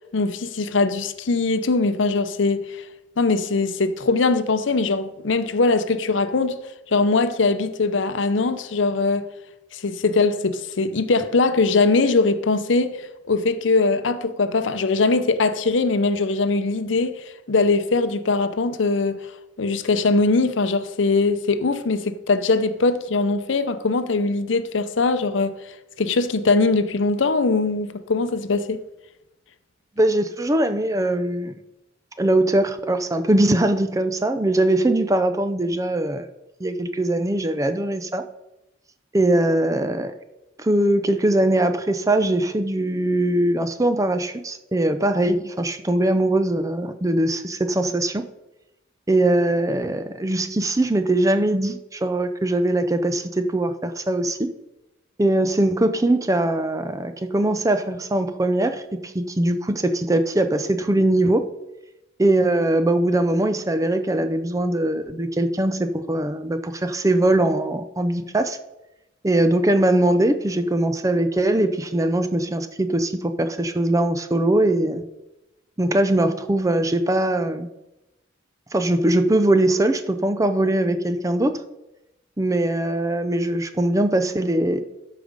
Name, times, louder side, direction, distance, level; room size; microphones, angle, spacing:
voice 1, 0.1-2.9 3.2-6.6 6.9-9.3 9.7-13.0 13.3-19.2 19.6-25.6 26.0-28.8, left 3 dB, 80° left, 0.7 m, -21 dB
voice 2, 30.0-31.5 32.2-36.3 36.6-38.2 39.1-40.1 40.6-48.2 49.1-54.5 55.2-61.5 62.2-68.6 69.2-75.0 75.8-77.7 78.7-81.6 82.4-84.8, right 1 dB, 15° right, 0.5 m, -21 dB
13.0 x 5.1 x 5.2 m
head